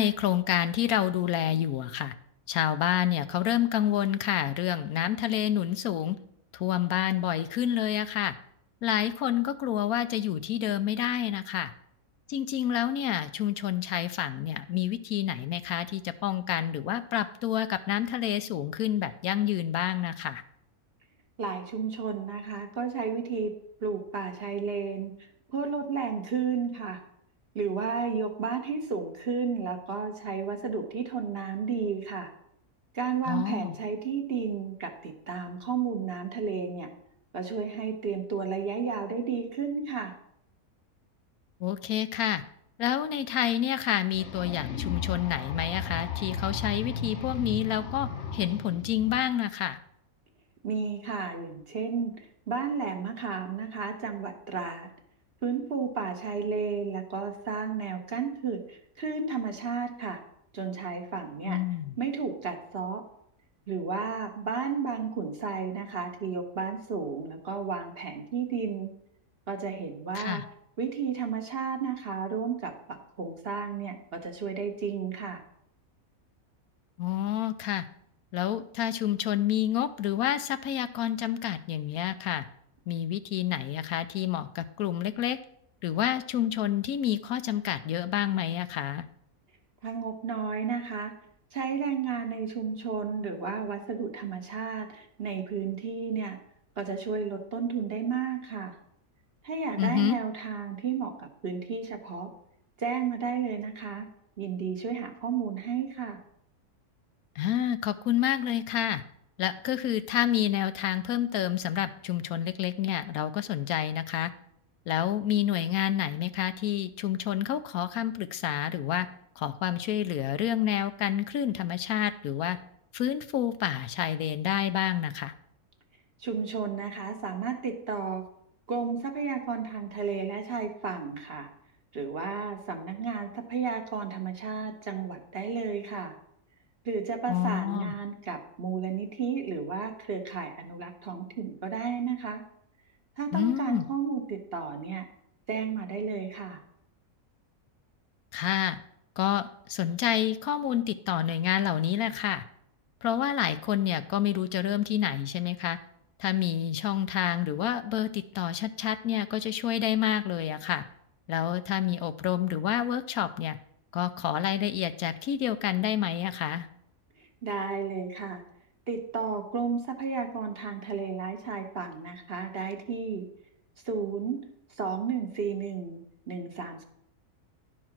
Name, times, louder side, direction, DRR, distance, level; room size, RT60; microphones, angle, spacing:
voice 1, 0.0-2.1 2.5-6.2 6.5-8.3 8.8-11.7 12.3-20.4 33.3-33.8 41.6-42.4 42.8-49.8 61.4-62.0 70.1-70.4 77.0-77.8 78.3-82.4 82.9-85.4 85.8-89.1 99.8-100.2 107.4-109.0 109.4-114.3 114.9-119.1 119.4-122.6 122.9-125.3 137.3-137.9 143.3-143.8 148.3-148.8 149.2-152.4 153.0-155.8 156.2-160.8 161.3-163.6 163.9-166.7, left 11 dB, 85° left, 12 dB, 1.1 m, -28 dB
voice 2, 21.4-23.5 23.8-27.0 27.5-32.3 32.9-36.9 37.3-40.1 50.6-54.9 55.4-60.2 60.5-61.6 62.0-63.0 63.7-68.9 69.5-70.4 70.8-75.4 89.8-91.1 91.5-96.4 96.8-98.7 99.4-102.3 102.8-104.1 104.4-106.2 126.2-128.2 128.7-131.5 131.9-136.2 136.8-142.4 143.2-145.1 145.5-146.6 167.2-168.4 168.9-173.3 173.8-174.4 174.7-176.0 176.3-176.8, right 6 dB, 45° right, 4 dB, 1.1 m, -32 dB
sound 1, 44.1-49.2, left 7 dB, 55° left, 0.9 m, -35 dB
11.0 x 4.8 x 5.8 m, 0.72 s
omnidirectional pair, 1.5 m